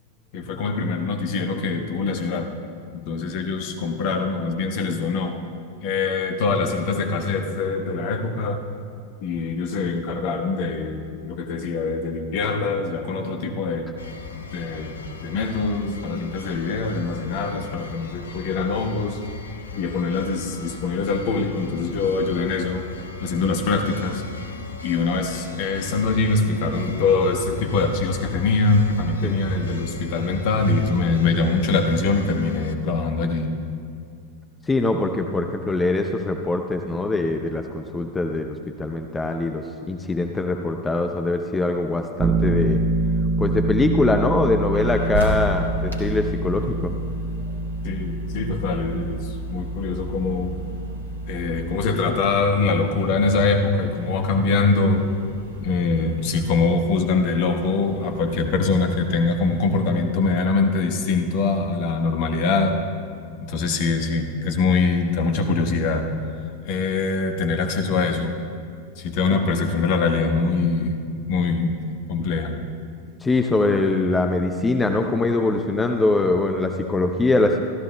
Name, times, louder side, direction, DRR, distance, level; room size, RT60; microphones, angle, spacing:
voice 1, 0.3-2.5 2.9-5.4 5.8-8.6 9.2-13.9 14.5-19.2 19.7-22.9 23.2-24.2 24.8-33.5 47.8-50.6 51.3-55.0 55.6-62.8 63.4-66.1 66.6-68.3 69.0-71.7 72.1-72.6, left 4 dB, 45° left, 5 dB, 1.2 m, -23 dB
sound 1, 14.0-32.8, left 5 dB, 70° left, 0.8 m, -38 dB
voice 2, 34.6-42.8 43.4-46.9 73.2-77.6, left 2 dB, 10° left, 5 dB, 0.7 m, -23 dB
Bass guitar, 42.2-52.1, right 2 dB, 35° right, 1.0 m, -26 dB
sound 2, 44.7-60.0, equal, 80° right, 2.1 m, -36 dB
28.0 x 13.5 x 2.2 m, 2.3 s
figure-of-eight pair, 90°, 0 cm